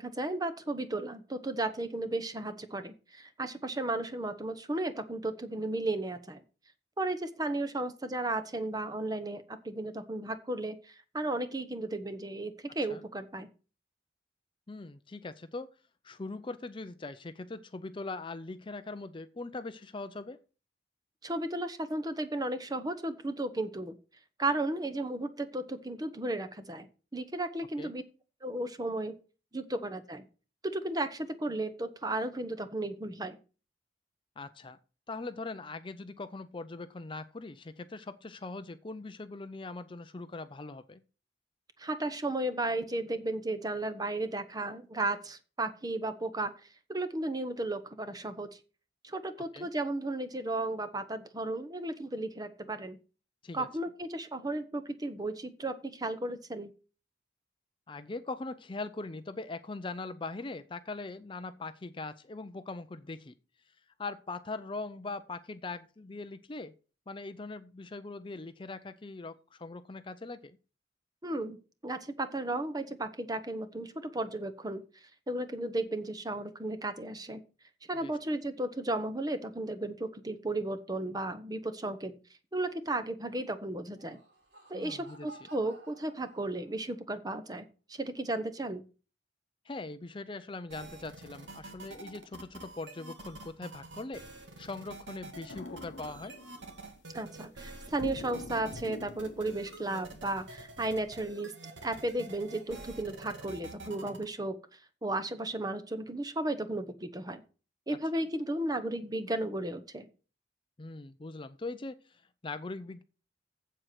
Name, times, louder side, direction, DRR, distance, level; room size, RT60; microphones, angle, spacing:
voice 1, 0.0-6.4 7.0-13.5 21.2-23.9 24.4-26.9 27.1-28.0 28.4-29.1 29.5-30.2 30.6-33.4 41.8-46.5 46.9-48.6 49.0-53.0 53.5-56.7 71.2-71.6 71.8-74.8 75.3-77.4 77.9-82.2 82.5-84.2 84.7-88.8 97.1-101.5 101.8-107.4 107.9-110.1, right 2 dB, 20° right, 9 dB, 0.9 m, -34 dB
voice 2, 14.7-15.7 16.0-20.4 27.8-27.9 34.4-34.8 35.1-41.0 49.5-49.7 53.4-53.7 57.9-63.3 64.0-66.7 67.1-70.6 78.0-78.1 84.7-85.3 89.7-96.3 110.8-113.0, left 3 dB, 25° left, 12 dB, 0.5 m, -41 dB
Laughter, 83.8-87.0, right 2 dB, 70° right, 3.8 m, -54 dB
sound 1, 90.7-104.2, right 2 dB, 85° right, 2.1 m, -47 dB
sound 2, 95.5-97.0 98.0-100.4, left 2 dB, 80° left, 0.9 m, -45 dB
7.8 x 7.8 x 5.9 m, 0.35 s
head